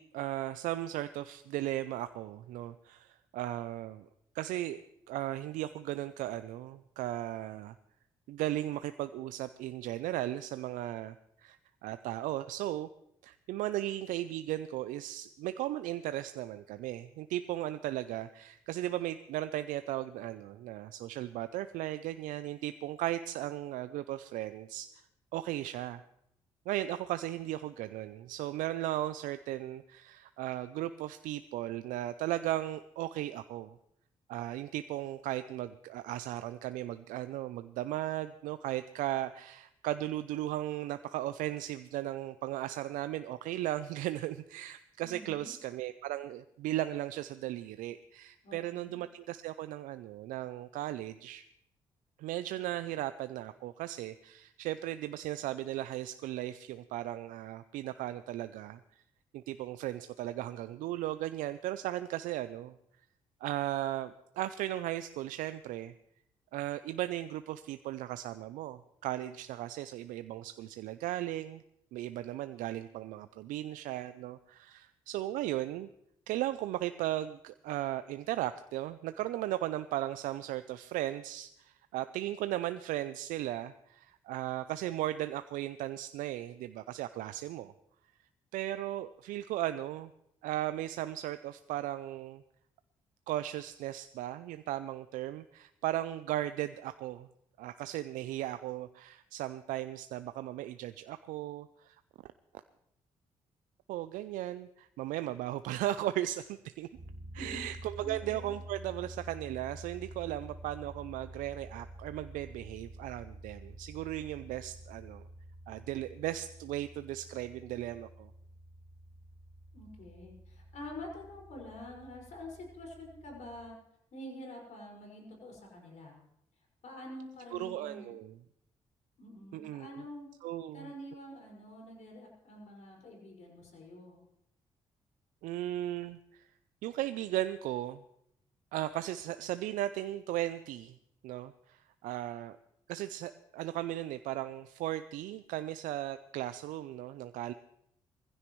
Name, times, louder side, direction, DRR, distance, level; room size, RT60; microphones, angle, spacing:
voice 1, 0.0-4.1 4.3-4.8 5.1-7.7 8.3-12.9 13.2-24.9 25.3-26.0 26.7-33.8 34.3-51.4 52.2-58.8 59.3-62.8 63.4-65.9 66.5-71.6 71.9-75.9 76.3-87.7 88.5-90.1 90.4-92.4 93.3-97.3 97.6-102.0 103.9-106.9 107.3-115.3 115.7-118.3 127.5-128.4 129.5-129.9 130.4-130.9 135.4-136.5 136.8-138.0 138.7-141.0 141.2-142.6 142.9-147.5, right 14 dB, 80° right, 12 dB, 0.5 m, -36 dB
voice 2, 45.0-45.5 48.4-49.0 107.4-107.6 108.0-108.5 119.7-123.7 124.1-126.2 126.8-128.1 129.2-130.3 130.7-134.2, left 1 dB, 60° left, 0 dB, 5.4 m, -47 dB
sound 1, 106.9-123.7, right 1 dB, 50° right, 2.2 m, -49 dB
21.0 x 15.5 x 3.1 m, 0.78 s
hypercardioid pair, 50°, 14 cm